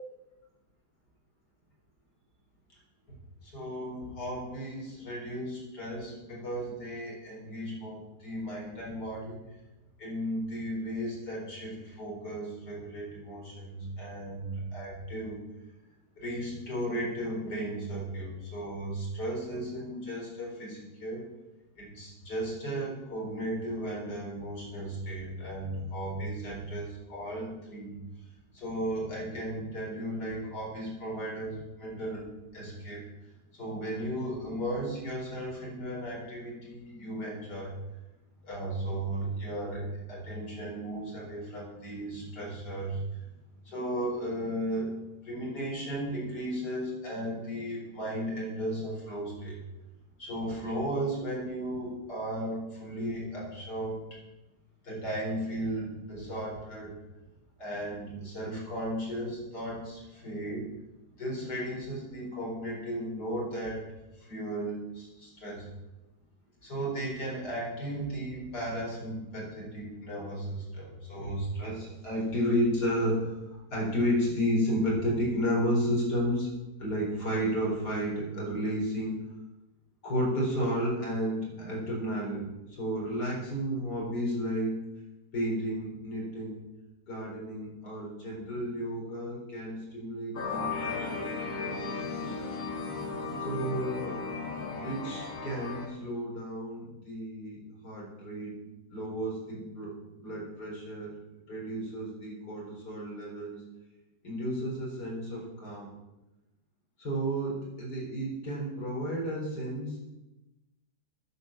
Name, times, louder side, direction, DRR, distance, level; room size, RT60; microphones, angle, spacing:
voice 1, 3.4-9.4 10.0-15.5 16.2-21.3 21.8-28.1 28.5-33.1 33.5-37.7 38.4-43.0 43.6-45.0 45.2-49.6 50.2-54.0 54.8-56.9 57.6-60.7 61.2-63.9 64.2-65.7 66.6-79.2 80.0-82.5 82.8-84.8 85.3-86.7 87.1-91.9 92.2-92.4 93.4-94.2 94.7-99.9 100.2-101.1 101.5-103.6 104.2-105.9 107.0-110.0, equal, 90° left, -3 dB, 4.8 m, -34 dB
sound 1, 90.3-95.9, left 4 dB, 55° left, 2.0 m, -35 dB
10.0 x 9.9 x 7.3 m, 0.99 s
omnidirectional pair, 1.7 m